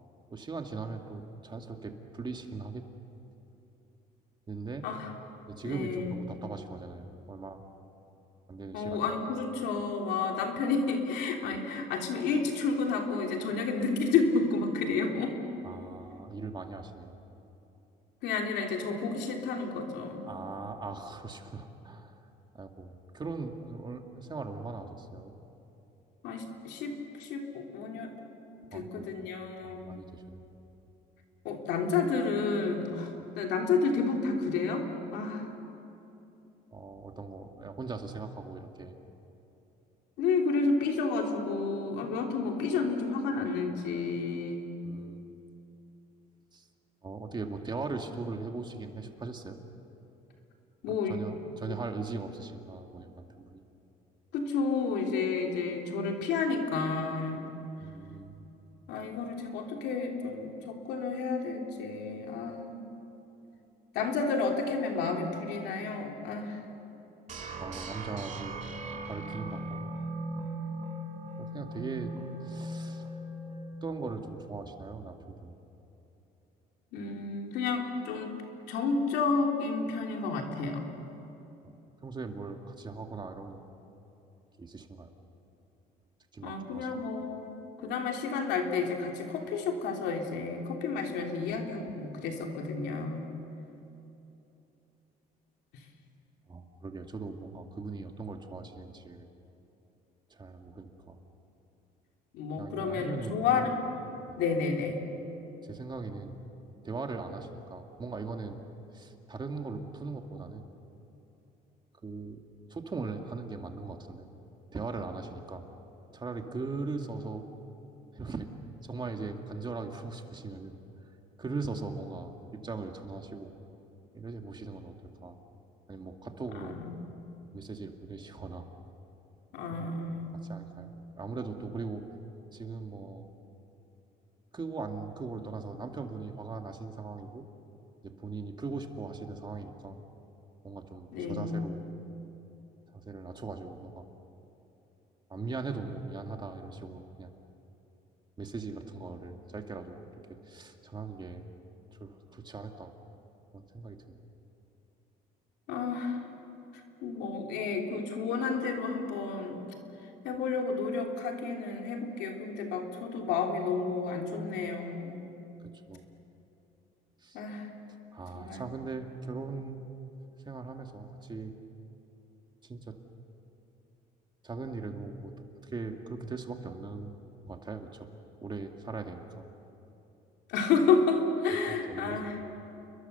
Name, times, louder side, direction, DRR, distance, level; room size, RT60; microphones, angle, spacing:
voice 1, 0.3-2.9 4.5-4.8 5.5-7.6 8.5-9.0 15.6-17.2 20.3-22.1 22.5-25.4 28.7-29.1 29.6-30.4 36.7-39.0 44.8-45.3 46.5-46.6 47.0-49.6 50.9-53.6 57.8-58.4 67.6-68.7 69.0-69.8 71.4-72.1 72.4-73.1 73.8-75.5 81.6-81.7 82.0-83.6 84.6-85.1 86.3-86.9 96.5-99.3 100.3-101.2 102.6-103.7 104.3-104.4 105.6-106.4 106.8-108.6 108.9-110.7 112.0-112.4 112.7-114.3 114.7-115.7 116.1-117.5 118.1-118.5 118.8-120.7 121.4-123.6 124.1-125.4 125.9-126.8 127.5-128.7 129.7-129.9 130.4-132.1 132.5-133.3 134.5-137.5 138.0-140.0 140.6-141.8 142.9-144.0 145.3-147.3 148.4-150.0 150.3-151.4 151.9-152.9 153.5-154.2 165.6-166.0 167.2-167.4 168.1-169.8 170.4-171.5 172.6-173.0 174.4-177.1 177.5-178.1 178.4-179.5 181.7-182.4, right 4 dB, 25° right, 4 dB, 2.2 m, -40 dB
voice 2, 5.6-6.2 8.7-15.3 18.2-20.3 26.2-26.9 27.2-28.1 28.7-29.9 31.4-35.5 40.2-44.7 50.8-51.2 51.6-51.7 54.3-57.5 58.9-62.7 63.9-66.6 76.9-78.3 78.7-80.8 86.4-87.5 87.8-93.2 102.3-103.8 104.4-105.0 126.5-127.1 129.5-130.3 141.1-141.7 155.7-156.2 157.0-159.6 160.2-165.3 167.3-167.7 168.3-168.7 180.5-182.4, left 4 dB, 90° left, 2 dB, 3.2 m, -31 dB
sound 1, 67.3-74.2, right 2 dB, 45° right, 3.4 m, -39 dB
29.0 x 22.5 x 6.9 m, 3.0 s
cardioid pair, 110°, 17 cm